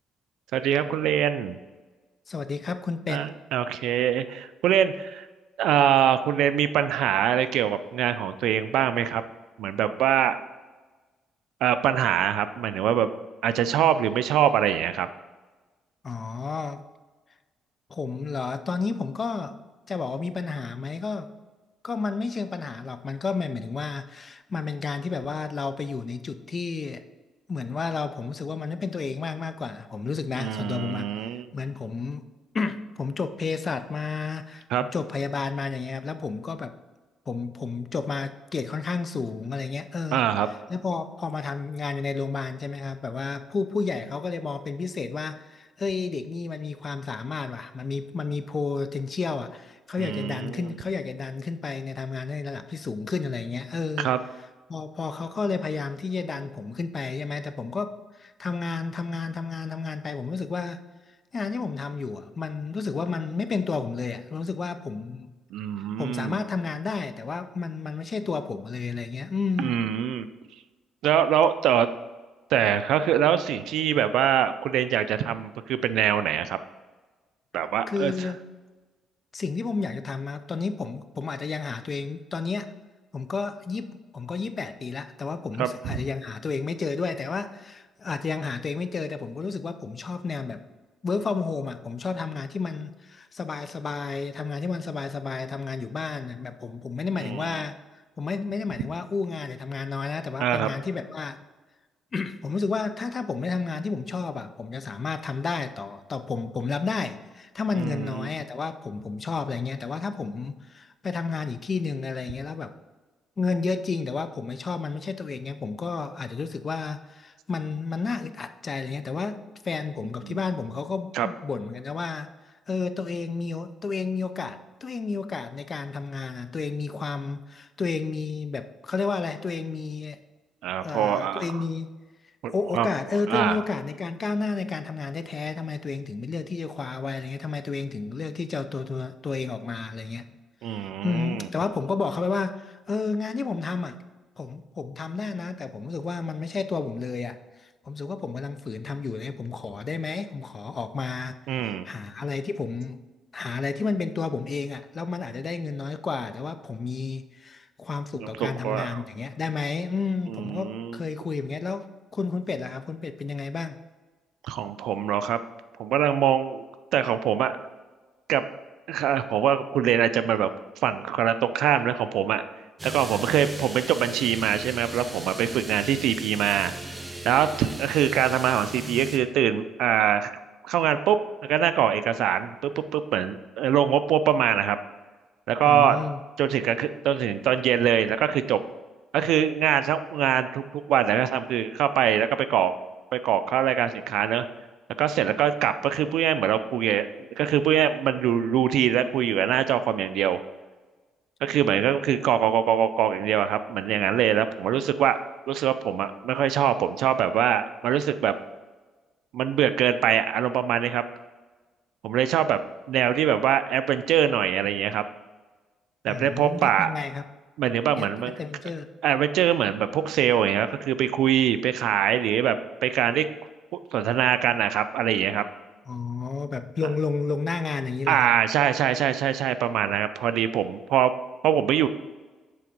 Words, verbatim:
สวัสดีครับคุณเรนสวัสดีครับคุณเป็อ่ะดโอเคคุณเรนอ่าคุณเรนมีปัญหาอะไรเกี่ยวกับงานของตัวเองบ้างไหมครับเหมือนแบบว่าเอ่อปัญหาครับหมายถึงว่าแบบอาจจะชอบหรือไม่ชอบอะไรอย่างเงี้ยครับอ๋อผมเหรอตอนนี้ผมก็จะบอกว่ามีปัญหาไหมก็ก็มันไม่เชิงปัญหาหรอกมันก็หมายหมายถึงว่ามันเป็นการที่แบบว่าเราไปอยู่ในจุดที่เหมือนว่าเราผมรู้สึกว่ามันไม่เป็นตัวเองมากมากกว่าผมรู้สึกนะอืส่วนตัวผมอะเหมือนมผมผมจบเภสัชมาผมจบครับพยาบาลมาอย่างเงี้ยครับแล้วผมก็แบบผมผมจบมาเกรดค่อนข้างสูงอะไรเงี้ยเออ อ่าครับแล้วพอพอมาทำงานอยู่ในโรงพยาบาลใช่ไหมครับแบบว่าผู้ผู้ใหญ่เขาก็เลยมองเป็นพิเศษว่าเฮ้ยเด็กนี่มันมีความสามารถว่ะมันมีมันมี potential อ่ะเขาอือยากจะดันขึ้นเขามอยากจะดันขึ้นไปในทำงานในระดับที่สูงขึ้นอะไรเงี้ยเออครับพอพอเขาก็เลยพยายามที่จะดันผมขึ้นไปใช่ไหมแต่ผมก็ทำงานทำงานทำงานทำงานไปผมรู้สึกว่างานที่ผมทำอยู่อ่ะมันรู้สึกว่ามันไม่เป็นตัวผมเลยอ่ะรู้สึกว่าผมอืผมสามารถมทำงานได้แต่ว่ามันมันไม่ใช่ตัวผมเลยอะไรเงี้ยอืม อืมแล้วแล้วแต่แต่ก็คือแล้วสิ่งที่แบบว่าคุณเรนอยากจะทำก็คือเป็นแนวไหนอะครับแบบว่าเออคือสิ่งที่ผมอยากจะทำนะตอนนี้ผมผมอาจจะยังหาตัวเองตอนเนี้ยผมก็ยี่ผมก็ยี่แปดปีแล้วแต่ว่าผมครับอาจจะยังหาตัวเองไม่เจอด้วยแต่ว่าอาจจะยังหาตัวเองไม่เจอแต่ผมก็รู้สึกว่าผมชอบแนวแบบ work from home อ่ะผมชอบทำงานที่มันสบายสบายทำงานที่มันสบายสบายทำงานอยู่บ้านน่ะแบบผมผมไม่ได้หอืมายถึงว่ามผมไม่ไม่ได้หมายถึงว่าอู้งานหรือทำงานน้อยนะแต่ว่าเป็นงานอ่าครับที่แบบว่า ผมรู้สึกว่าถ้าถ้าผมไม่ทำงานที่ผมชอบอะผมจะสามารถทำได้ต่อต่อผมผมรับได้ถ้ามันอืเงินน้อยอะแต่มว่าผมผมชอบอะไรเงี้ยแต่ว่าถ้าผมไปทำงานอีกที่หนึ่งอะไรเงี้ยแล้วแบบเงินเยอะจริงแต่ว่าผมไม่ชอบมันไม่ใช่ตัวเองเงี้ยผมก็อาจจะรู้สึกว่ามันมันน่าอึดอัดใจอะไรเงี้ยแต่ว่าแฟนผมกับที่บ้านผมเขาก็ครับบ่นเหมือนกันนะว่าเออตัวเองมีตัวเองมีโอกาสตัวเองมีโอกาสในการทำงานอะตัวเองมีความตัวเองมีแบบเขาเรียกว่าอะไรตัวเองมีอ่าเอ่อพออ่าตัวเองมี โอโออ่ากาสเออตัวอ่าเองมีโอกาสในการก้าวหน้าในการทำงานได้แท้ๆทำไมตัวเองถึงไม่เลือกที่จะคว้าไว้อะไรเงี้ยทำไมตัวเองถึงเลือกที่จะเอาตัวตัวตัวเองออกมาอะไรเงี้ยอือืมแต่ว่ามผมก็บอกเขาไปว่าเอองานที่ผมทำอ่ะผมผมทำได้นะแต่ผมรู้สึกว่ามันไม่ใช่ตัวผมเลยอ่ะผมรู้สึกว่าผมกำลังฝืนทำอยู่เลยผมขอได้ไหมผมขอออกมาอืมหาอะไรที่ผมหาอะไรที่มันเป็นตัวผมเองอ่ะแล้วมันอาจจะได้เงินน้อยกว่าแต่ว่าผมมีความสุขกับการทำน้ำตกว่างานอย่างเงี้ยได้ไหมอืมอืผมก็เคยม คุยอย่างเงี้ยแล้วคุณคุณเป็ดล่ะครับคุณเป็ดเป็นยังไงบ้างของผมเหรอครับผมกำลังมองแต่ของผมอะกับค่ะผมว่าคุณเรนอาจจะมาแบบฝั่งคนละตรงข้ามนะของผมอะแต่ก่อนผมเคยผมเป็นจบบัญชีมาใช่ไหมครับแล้วผมมาไปฝึกงานที่ซีพีมาแล้วก็คือการทำงานของซีพีก็คือตื่นอ่าเข้างานปุ๊บแล้วก็หน้ากรอกเอกสารปุ๊บปุ๊บปุ๊บเหมือนเอ่อลงงบงบประมาณนะครับแล้วก็อืมจนถึงก็คือจนถึงตอนเย็นเลยแล้วก็คือจบ ก็คืองานทั้งงานทุกทุกวันแต่ก็ทำคือเข้าไปแล้วก็ไปกรอกไปกรอกเข้ารายการสินค้าเนอะแล้วก็เสร็จแล้วก็กลับก็คือพูดง่ายๆเหมือนเราคุยก็คือพูดง่ายๆมันดูรูทีนและคุยอยู่กับหน้าจอคอมอย่างเดียวก็คือเหมือนก็คือกรอกกรอกกรอกกรอกกรอกกรอกอย่างเดียวอะครับเหมือนอย่างนั้นเลยแล้วผมก็รู้สึกว่ารู้สึกว่าผมอะไม่ค่อยชอบผมชอบแบบว่ามันรู้สึกแบบมันเบื่อเกินไปอะอารมณ์ประมาณนี้ครับผมเลยชอบแบบแนวที่แบบว่าแอดเวนเจอร์หน่อยอะไรอย่างเงี้ยครับ แบอืบได้พบปะมยังยังไงครับหมายถึงว่าแอดเหมือนมันแอดเวนเจอร์แอดเวนเจอร์เหมือนแบบพวกเซลล์อย่างเงี้ยก็คือไปคุยไปขายหรือแบบไปการได้สนทนากันนะครับอะไรอย่างเงี้ยครับอ๋อแบบลงลงลงหน้างานอย่างนี้เหอ่ารอครับใช่ใช่ใช่ใช่ใช่ประมาณนะครับพอดีผมพอพอผมไปอยู่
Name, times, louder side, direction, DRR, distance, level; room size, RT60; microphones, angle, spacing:
voice 1, 0.5-1.6 3.1-5.3 5.6-9.2 9.6-10.4 11.6-13.1 13.4-15.1 30.4-31.4 34.7-34.8 40.1-40.5 50.0-50.7 54.0-54.2 65.5-66.4 69.6-70.3 71.0-71.9 72.5-76.6 77.5-78.3 85.6-86.0 97.2-97.6 100.4-100.7 107.8-108.3 120.2-120.4 121.1-121.3 130.6-131.5 132.4-132.9 133.3-133.6 140.6-141.5 151.5-151.9 158.2-159.0 160.3-161.0 164.5-165.4 165.8-166.6 166.9-167.5 168.3-168.4 168.9-170.5 170.8-172.4 172.8-176.7 177.2-180.3 180.6-184.8 185.5-186.0 186.4-188.6 189.1-192.7 193.1-194.5 195.0-197.1 197.4-200.4 201.4-205.2 205.5-208.3 209.3-211.0 212.0-212.6 212.9-215.0 216.0-216.9 217.6-218.3 219.0-222.6 222.8-223.3 223.9-225.4 228.1-231.1 231.4-231.9, right 10 dB, 80° right, 13 dB, 0.4 m, -23 dB
voice 2, 2.3-3.2 16.0-16.8 17.9-19.5 19.9-21.3 21.8-27.0 27.5-31.1 31.5-32.2 32.5-34.6 34.9-36.7 37.3-40.2 40.7-54.1 54.7-60.8 61.3-65.3 66.0-69.8 77.9-78.4 79.3-82.7 83.1-90.6 91.0-97.7 98.2-101.4 102.1-112.7 113.4-122.3 122.7-130.2 130.8-131.9 132.5-140.3 140.7-144.0 144.4-153.0 153.3-161.9 162.1-163.8 185.7-186.2 216.1-217.2 218.0-218.1 218.4-218.9 225.9-228.3, left 4 dB, 30° left, 10 dB, 0.4 m, -31 dB
sound 1, 172.8-179.2, right 1 dB, 10° right, 0.6 m, -38 dB
7.6 x 3.4 x 5.2 m, 1.3 s
cardioid pair, 140°, 0 cm